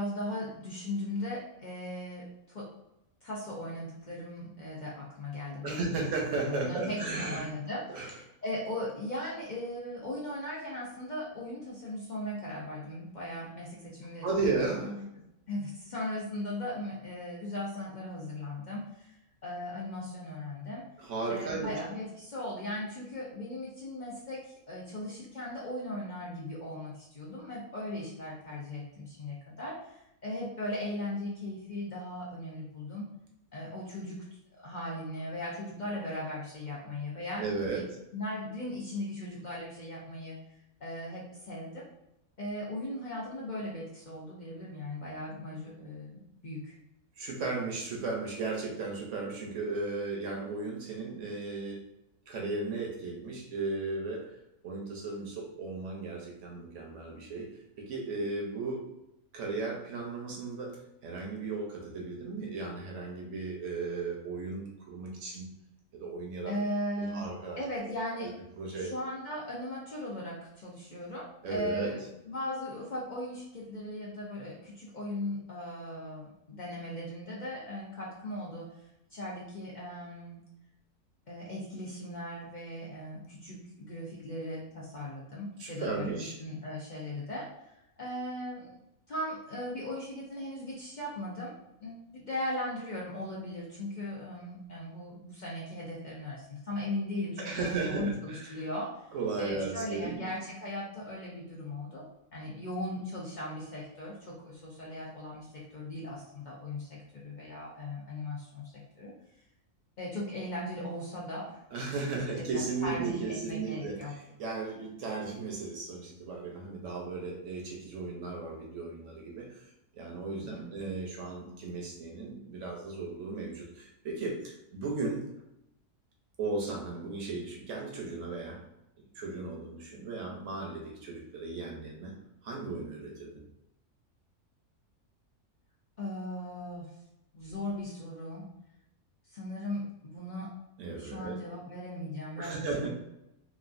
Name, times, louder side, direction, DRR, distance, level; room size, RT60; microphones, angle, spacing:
voice 1, 0.0-2.7 3.2-6.1 6.4-14.9 15.5-19.1 19.4-20.8 21.3-33.1 33.5-34.2 34.6-37.8 38.1-40.4 40.8-41.9 42.4-46.7 66.4-67.3 67.6-68.3 68.8-78.7 79.1-80.4 81.3-87.7 88.0-88.8 89.1-91.5 91.8-99.0 99.4-102.1 102.3-109.1 110.0-111.6 112.4-114.1 120.4-120.7 136.0-136.9 137.3-138.5 139.3-140.5 141.0-142.9, left 1 dB, 65° left, -5 dB, 0.4 m, -38 dB
voice 2, 5.6-7.5 7.9-8.1 14.2-14.9 21.0-21.8 37.4-37.9 47.2-51.9 52.3-54.3 54.6-57.5 57.8-58.8 59.3-65.5 65.9-66.6 67.0-68.9 71.4-71.9 85.6-86.3 97.4-98.7 99.1-100.3 111.7-119.6 119.9-125.2 126.4-128.6 129.1-132.1 132.4-133.4 140.8-141.4 142.4-142.9, right 3 dB, 65° right, 0 dB, 0.8 m, -35 dB
3.0 x 2.4 x 2.5 m, 0.84 s
omnidirectional pair, 1.6 m